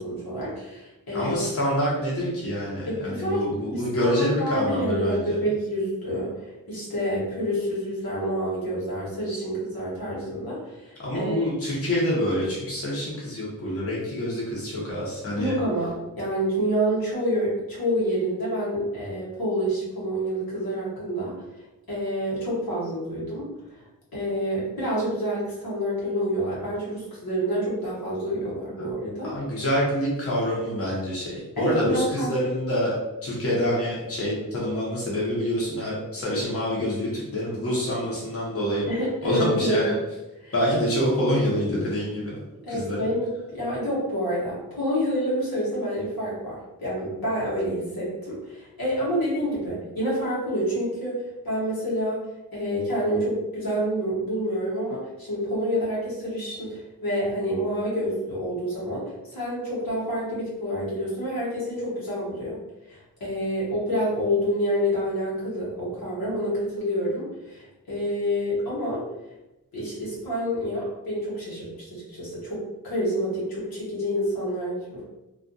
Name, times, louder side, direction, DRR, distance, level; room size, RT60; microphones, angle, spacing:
voice 1, 0.0-1.4 2.9-6.3 6.7-11.5 15.4-21.3 21.9-23.4 23.7-23.8 24.1-29.3 31.6-32.3 38.9-39.9 40.4-40.5 42.7-52.2 52.5-59.0 59.3-62.6 62.9-69.0 69.7-75.0, equal, 80° left, -7 dB, 1.1 m, -28 dB
voice 2, 1.1-5.4 11.0-15.6 28.8-28.9 29.2-32.9 33.2-38.9 39.2-39.9 40.5-42.4 42.7-43.0, equal, 40° left, -6 dB, 0.9 m, -26 dB
2.4 x 2.3 x 2.6 m, 1.0 s
wide cardioid pair, 80°, 35 cm